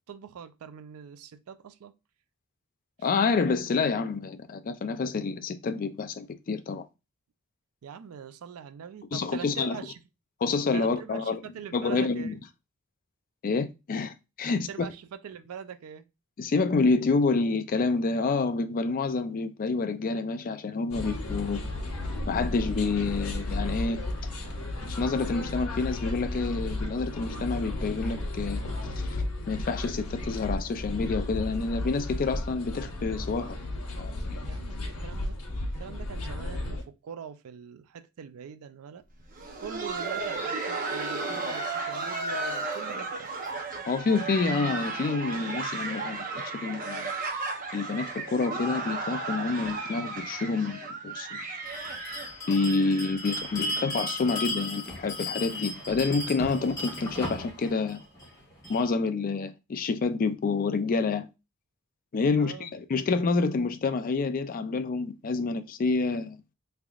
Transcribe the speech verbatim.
تطبخ اكتر من الستات اصلا؟ اه عارف، بس لا يا عم، لا، في نفس الستات بيبقى احسن بكتير طبعا. يا عم صلي على النبي. طب خصوصا تلات ارباع خصوصا الشيف خصوصا لو تلات ارباع الشيفات اللي في أكبر قريبة بلدك منك. ايه؟ ايه. تلات ارباع سيبك الشيفات اللي في بلدك ايه؟ سيبك من اليوتيوب والكلام ده، اه بيبقى المعظم بيبقى ايوه رجاله ماشي، عشان هم بيبقوا محدش بي يعني ايه، في نظرة المجتمع في ناس بيقول لك ايه، بنظرة المجتمع بيبقى يقول لك إيه، ما ينفعش الستات تظهر على السوشيال ميديا وكده، لان في ناس كتير اصلا بتخفي صورها. الكلام ده الكلام ده كان زمان وفي القرى وفي الحتت البعيدة، انما لا، كله دلوقتي على التيك توك وكله على السوشيال ميديا وكل حتة. هو في وفي اه في ناس يعني اقصد ان البنات في الكوره وكده بيخافوا ان هم يطلعوا بوشهم، بص، بي- بيخ- بيخافوا على السمعه جدا يعني في الح- في الحاجات دي، فده اللي ممكن اه انت ممكن تكون شايف عشان كده معظم ال- الشيفات بيبقوا رجاله يعني. ما هي المشكله اه المشكله في نظره المجتمع، هي ديت عامله لهم ازمه نفسيه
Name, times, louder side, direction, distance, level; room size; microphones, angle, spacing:
voice 1, 0.1-1.9 3.0-3.1 7.8-10.0 10.7-12.4 14.4-16.1 34.4-35.4 35.8-39.0 39.6-43.3 62.3-62.7, right 7 dB, 80° right, 0.4 m, -42 dB
voice 2, 3.0-6.9 9.1-9.8 10.4-11.4 11.7-12.3 13.4-14.9 16.4-21.6 22.3-24.0 24.8-28.6 29.5-33.6 34.0-34.4 43.9-47.1 47.7-51.4 52.5-58.0 58.7-61.3 62.1-66.4, left 4 dB, 40° left, 0.4 m, -28 dB
sound 1, 20.9-36.8, left 1 dB, 90° left, 1.0 m, -33 dB
Laughter, 39.2-54.9 55.2-55.3 55.9-56.0 56.5-56.7 57.8-57.9, right 3 dB, 40° right, 0.7 m, -35 dB
Bell, 51.6-58.9, left 1 dB, 15° left, 1.9 m, -36 dB
3.6 x 3.4 x 2.3 m
head